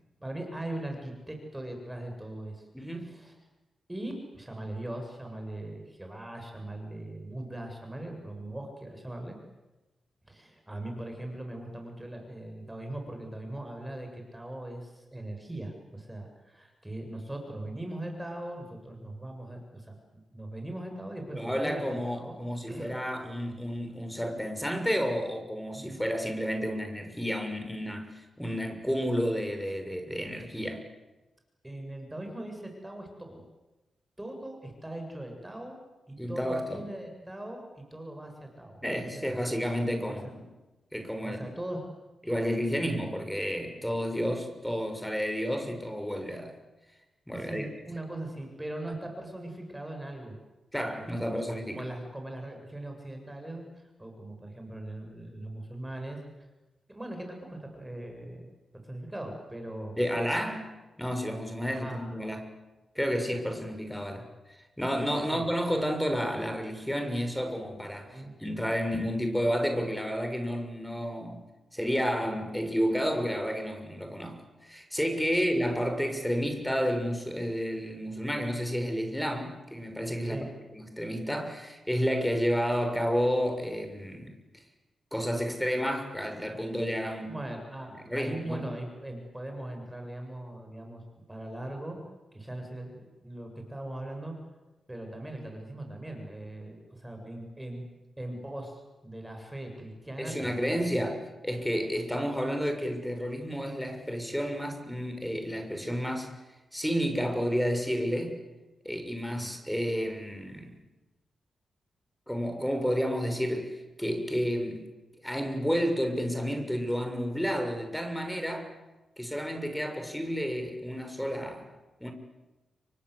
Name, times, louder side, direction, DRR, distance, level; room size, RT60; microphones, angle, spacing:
voice 1, 0.2-2.7 3.0-3.3 3.9-9.4 10.3-20.0 20.3-22.4 22.7-23.0 25.7-26.0 31.6-33.4 34.2-35.8 36.1-38.8 39.2-39.4 40.1-40.2 41.2-41.9 47.4-50.3 51.0-51.1 51.4-53.6 54.0-56.2 56.9-58.5 58.8-60.0 61.7-62.0 65.3-65.4 68.0-68.3 80.2-80.5 87.1-91.0 91.3-92.0 92.3-94.4 94.9-97.8 98.2-101.1 109.3-109.5, right 1 dB, 15° right, 3 dB, 7.9 m, -40 dB
voice 2, 2.7-3.1 21.3-30.8 36.2-36.8 38.8-40.4 40.9-41.5 42.2-46.5 47.3-47.7 50.7-51.8 60.0-60.7 61.0-62.5 62.9-71.4 71.7-80.4 80.7-84.4 85.1-87.4 88.1-88.7 100.2-106.3 106.7-108.4 108.8-110.7 112.3-114.9 115.2-118.7 119.2-121.7 122.0-122.1, equal, 5° left, 6 dB, 6.6 m, -31 dB
29.5 x 24.0 x 8.3 m, 1.1 s
cardioid pair, 60°, 0 cm